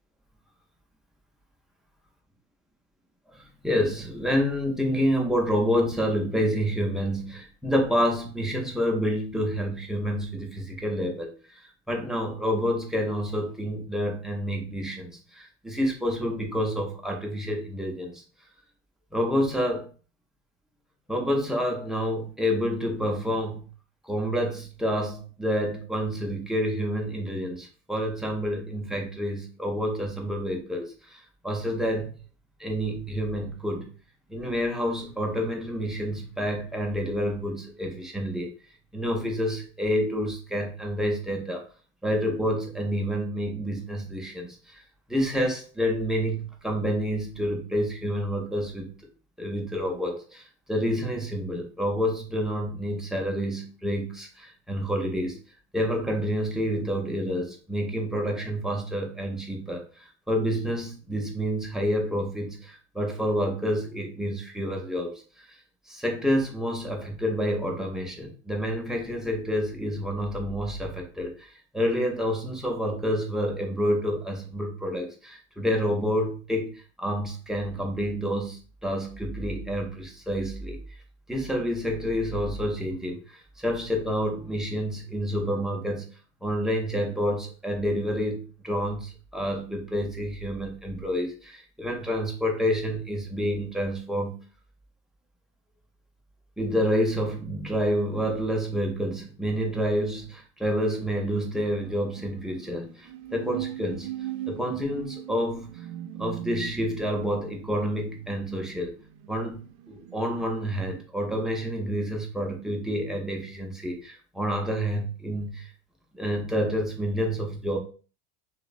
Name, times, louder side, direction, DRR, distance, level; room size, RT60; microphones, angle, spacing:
voice 1, 3.3-18.2 19.1-19.9 21.1-23.7 24.0-32.2 32.6-33.9 34.3-38.5 38.9-41.7 42.0-44.8 45.1-48.9 49.4-55.4 55.7-65.6 65.9-80.8 81.3-86.1 86.4-94.4 96.6-104.1 104.5-105.7 106.2-109.0 109.3-109.6 109.9-115.7 116.1-117.8, equal, ahead, 1 dB, 0.4 m, -28 dB
sound 1, 101.8-111.0, right 12 dB, 75° right, 0.5 m, -40 dB
2.8 x 2.0 x 2.4 m, 0.37 s
supercardioid pair, 125°, 31 cm